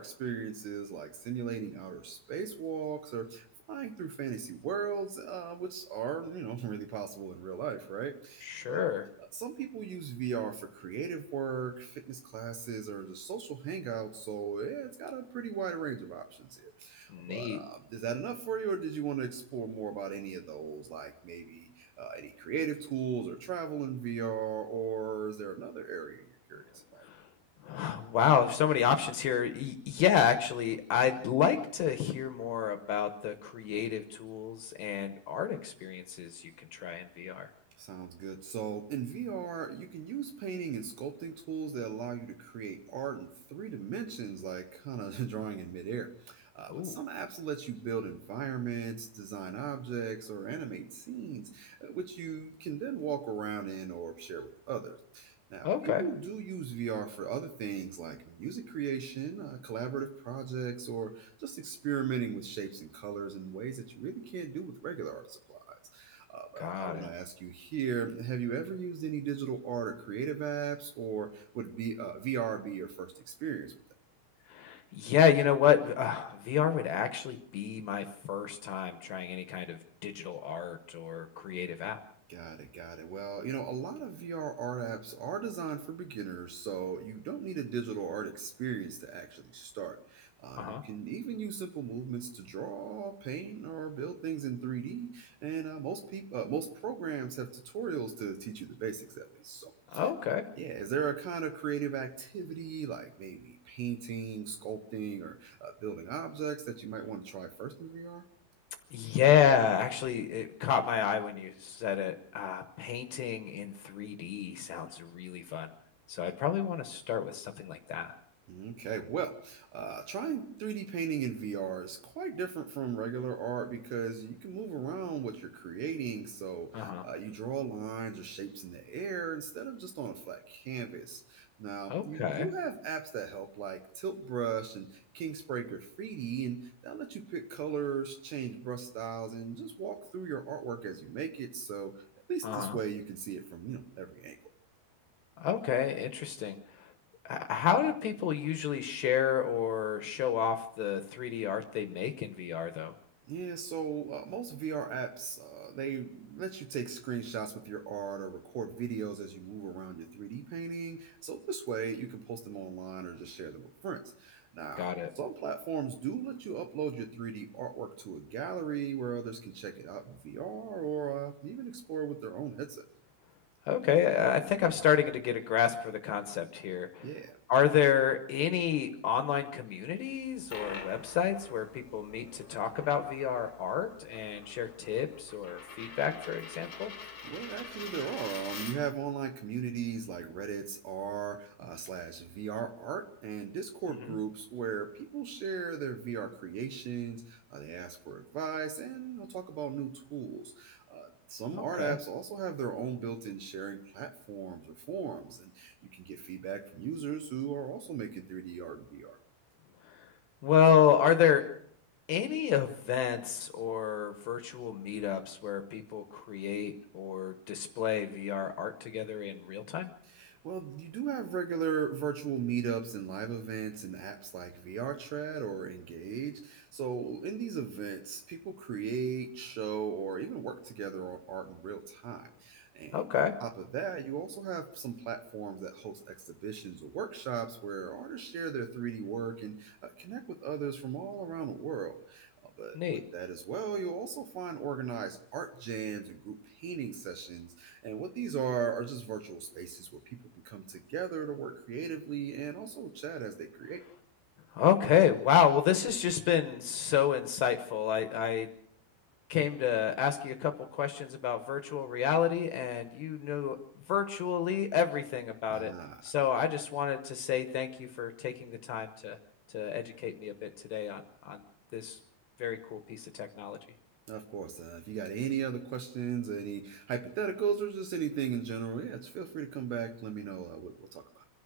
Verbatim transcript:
experiences like simulating outer spacewalks or flying through fantasy worlds, uh, which are, you know, really possible in real life, right? Now, Sure. uh, some people use V R for creative work, fitness classes, or the social hangouts, so yeah, it's got a pretty wide range of options here. But Neat. uh, is that enough for you, or did you want to explore more about any of those, like maybe uh, any creative tools or travel in V R, or is there another area you're curious about? Wow, there's so many options here. Y- Yeah, actually, I'd like to hear more about the creative tools and art experiences you can try in V R. Sounds good. So in V R, you can use painting and sculpting tools that allow you to create art in three dimensions, like kind of drawing in midair. Uh, but Ooh, some apps let you build environments, design objects, or animate scenes, uh, which you can then walk around in or share with others. Now, okay. people do use V R for other things like music creation, uh, collaborative projects, or just experimenting with shapes and colors in ways that you really can't do with regular art supplies. Uh, but I Got want to it. ask you here, have you ever used any digital art or creative apps, or would be, uh, V R be your first experience with that? Yeah, you know what? Uh, V R would actually be my first time trying any kind of digital art or creative app. Got it, got it. Well, you know, a lot of V R art apps are designed for beginners, so you don't need a digital art experience to actually start. Uh, you Uh-huh. can even use simple movements to draw, paint, or build things in three D. And uh, most people, uh, most programs have tutorials to teach you the basics at least. So, Okay. yeah, is there a kind of creative activity like maybe painting, sculpting, or uh, building objects that you might want to try first in V R? Yeah, actually, it caught my eye when you said it. Uh, painting in three D sounds really fun. So I'd probably want to start with something like that. Okay, well, uh, trying three D painting in V R is quite different from regular art because you can move around what you're creating. So Uh-huh. uh, you draw lines or shapes in the air instead of just on a flat canvas. Now, you do Okay. have apps that help, like Tilt Brush and King Spray Graffiti, and they'll let you pick colors, change brush styles, and just walk through your artwork as you make it. So at least this Uh-huh. way you can see it from, you know, every angle. Okay, interesting. H- How do people usually share or show off the three D art they make in V R, though? Yeah, so uh, most V R apps uh, they let you take screenshots with your art or record videos as you move around your three D painting. So this way you can post them online or just share them with friends. Now, Got it. some platforms do let you upload your three D artwork to a gallery where others can check it out in V R or uh, even explore with their own headset. Okay, I I think I'm starting to get a grasp for the concept here. Yeah. Are there any online communities or websites where people meet to talk about V R art and share tips or feedback, for example? Well, actually, there are. Um, you have online communities like Reddit's r uh, slash V R art and Discord Hmm. groups where people share their V R creations. Uh, they ask for advice and they'll talk about new tools. Uh, some art Okay. apps also have their own built-in sharing platforms or forums, and you can get feedback from users who are also making three D art and V R. Well, are there any events or virtual meetups where people create or display V R art together in real time? Well, you do have regular virtual meetups and live events and apps like VRChat or Engage. So, in these events, people create, show, or even work together on art in real time. And on Okay. top of that, you also have some platforms that host exhibitions or workshops where artists share their three D work and uh, connect with others from all around the world. Uh, but with Neat. that as well, you'll also find organized art jams and group painting sessions, and what these are are just virtual spaces where people can come together to work creatively and also chat as they create. Okay. Wow. Well, this has just been so insightful. I, I came to ask you a couple questions about virtual reality, and you know virtually everything about it. Ah, So I just wanted to say thank you for taking the time to to educate me a bit today on on this very cool piece of technology. of course. Uh, if you got any other questions, any hypotheticals, or just anything in general, yeah, just feel free to come back. Let me know. Uh, we'll, we'll talk about it.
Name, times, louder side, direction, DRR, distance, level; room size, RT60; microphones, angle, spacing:
voice 1, 0.0-8.9 9.2-27.0 37.8-73.7 82.3-100.1 100.6-108.3 118.5-142.0 142.3-144.4 153.3-172.8 177.0-177.4 187.0-209.2 220.1-233.0 233.4-250.0 250.5-253.8 265.5-266.0 274.1-281.3, right 8 dB, 70° right, 8 dB, 2.7 m, -37 dB
voice 2, 8.4-9.0 17.1-17.6 27.0-27.2 27.6-37.5 46.7-47.0 55.6-56.1 66.6-67.1 74.5-82.0 90.6-90.8 99.9-100.4 108.9-115.7 116.1-118.1 126.7-127.0 131.9-132.5 142.4-142.7 145.4-146.6 147.3-152.9 164.8-165.1 173.7-177.1 177.5-186.9 201.5-202.0 209.9-210.1 210.4-211.4 212.1-219.9 232.9-233.3 242.8-243.0 254.5-258.5 259.3-263.6 263.9-265.7 266.0-269.2 269.5-271.4 271.7-272.0 272.4-273.6, left 9 dB, 75° left, 8 dB, 2.7 m, -29 dB
Coin (dropping), 180.1-189.0, left 5 dB, 45° left, 2.1 m, -46 dB
27.0 x 16.0 x 6.2 m, 0.63 s
omnidirectional pair, 5.9 m